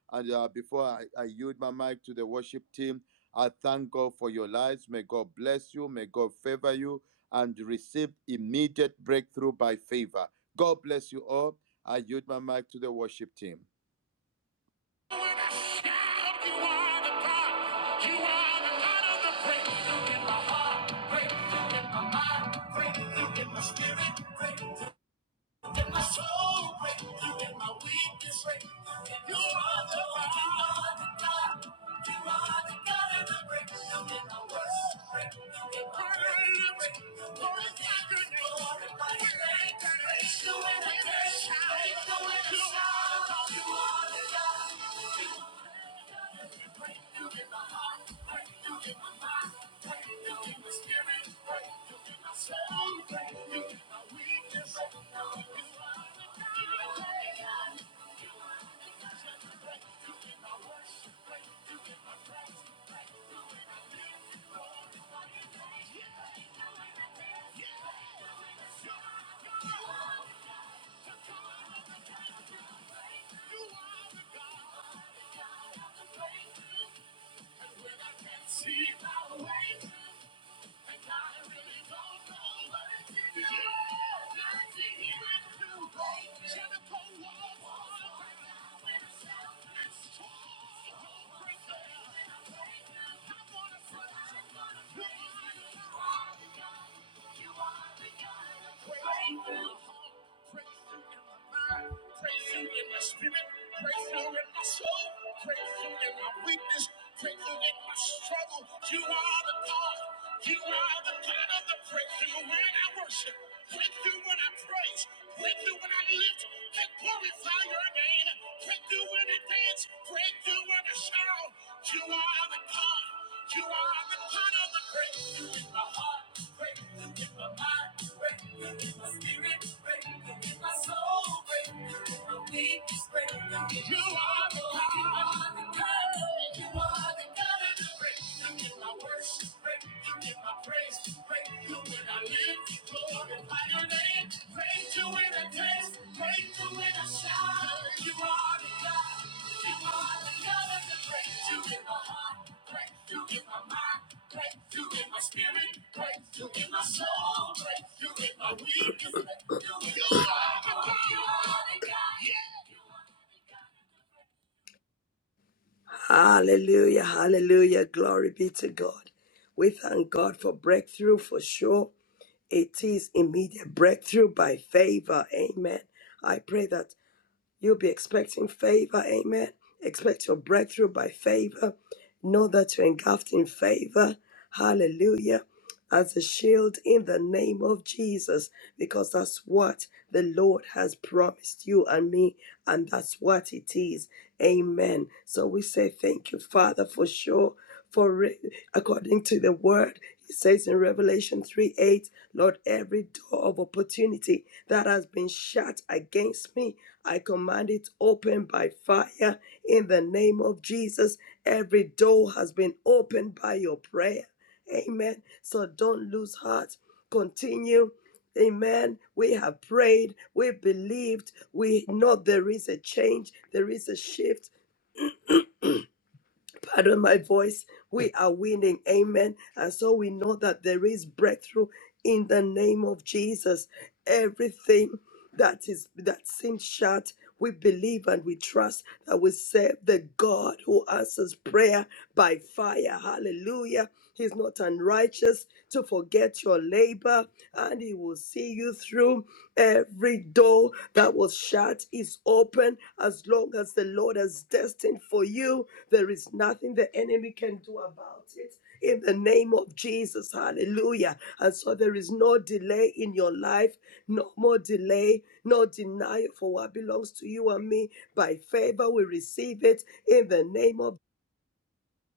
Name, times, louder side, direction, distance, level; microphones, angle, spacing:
voice 1, 0.1-3.0 3.3-7.0 7.3-10.3 10.6-11.5 11.9-13.6, right 7 dB, 90° right, 0.4 m, -31 dB
voice 2, 15.1-24.9 25.6-163.1 163.5-163.7, right 5 dB, 25° right, 2.4 m, -34 dB
voice 3, 165.9-169.0 169.6-171.9 172.5-175.8 176.2-176.9 177.6-179.5 179.8-181.7 182.2-184.2 184.5-185.4 185.9-188.5 188.8-189.8 190.1-194.0 194.4-200.1 200.4-202.0 202.3-203.1 203.3-204.4 204.7-206.7 207.0-209.4 209.6-211.1 211.5-214.2 214.7-215.2 215.5-216.7 217.1-217.9 218.4-221.2 221.5-223.2 223.5-224.4 225.0-225.8 226.6-231.7 232.0-235.0 235.4-237.0 237.4-243.9 244.2-245.4 245.7-247.3 247.5-249.2 249.6-258.5 258.8-263.7 264.1-267.9 268.2-269.8 270.1-271.0, left 4 dB, 45° left, 0.6 m, -25 dB
head